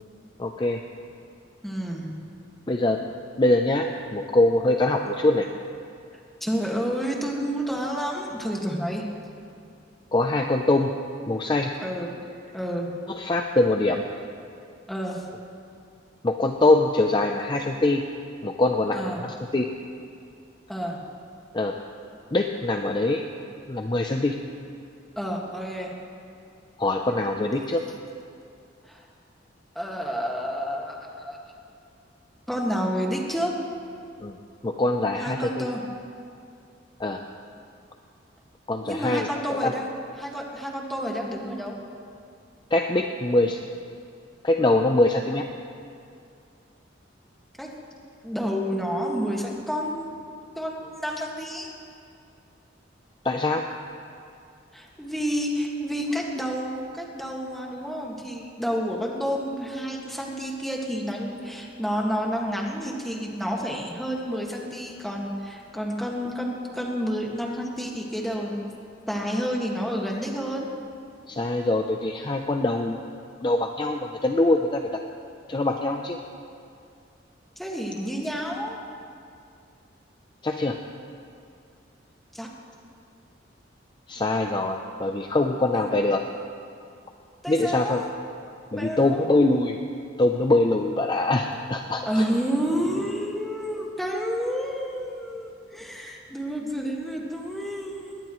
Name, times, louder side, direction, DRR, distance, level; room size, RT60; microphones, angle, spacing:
voice 1, 0.4-0.8 2.7-3.0 3.4-5.5 10.1-10.9 11.3-11.7 13.1-14.0 16.2-18.0 18.4-19.7 21.5-21.7 22.3-23.3 23.7-24.4 26.8-27.8 34.2-34.4 34.6-35.7 37.0-37.2 38.7-39.7 42.7-43.6 44.4-45.4 53.2-53.6 71.3-73.0 73.4-74.8 75.5-76.2 80.4-80.8 84.1-86.2 87.5-88.0 88.7-89.8 90.2-92.2, left 2 dB, 25° left, 4 dB, 0.6 m, -23 dB
voice 2, 1.6-2.4 6.4-9.1 11.8-12.2 12.5-13.0 14.9-15.3 18.9-19.3 20.7-21.0 25.2-25.9 28.9-29.0 29.8-31.5 32.5-33.6 35.2-35.8 38.9-39.9 40.2-41.8 47.6-47.8 48.2-50.2 50.6-51.7 54.7-68.6 69.1-70.7 77.6-78.8 82.3-82.5 85.7-85.9 87.4-88.1 88.8-89.3 92.1-98.2, equal, ahead, -2 dB, 1.8 m, -30 dB
21.5 x 18.0 x 3.1 m, 2.4 s
head